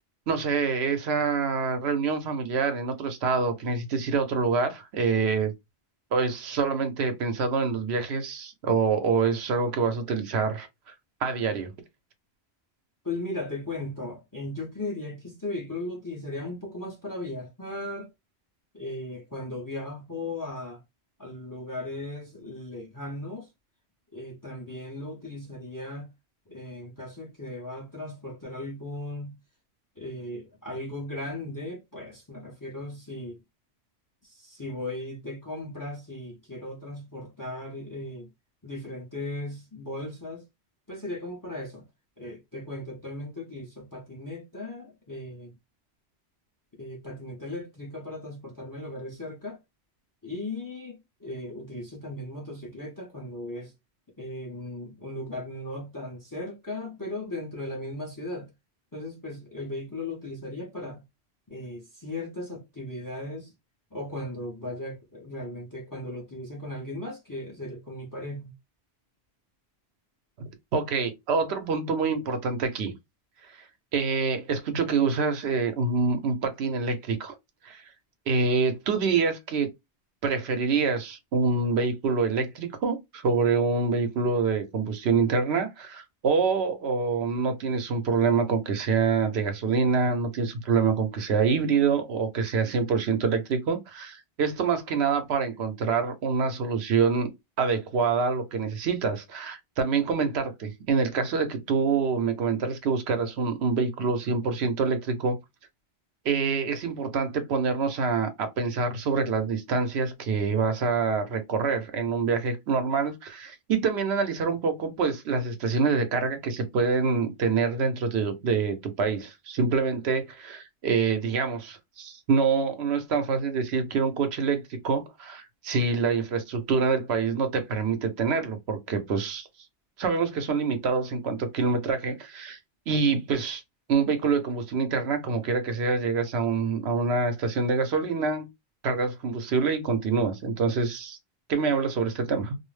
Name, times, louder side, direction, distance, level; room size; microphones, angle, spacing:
voice 1, 0.3-5.5 6.1-10.7 11.2-11.7 70.7-72.9 73.9-77.3 77.6-77.8 78.3-79.7 80.2-97.3 97.6-105.3 106.2-129.5 130.0-132.6 132.9-133.6 133.9-138.5 138.8-141.2 141.5-142.6, right 5 dB, 75° right, 0.9 m, -26 dB
voice 2, 13.0-18.1 18.7-20.8 21.2-23.5 24.1-26.1 26.5-29.4 30.0-33.4 34.2-38.3 38.6-40.5 40.9-41.9 42.2-45.5 46.8-49.6 50.2-53.7 54.2-58.5 58.9-61.0 61.5-63.5 63.9-68.5, left 1 dB, 25° left, 0.6 m, -37 dB
2.4 x 2.0 x 3.1 m
omnidirectional pair, 1.1 m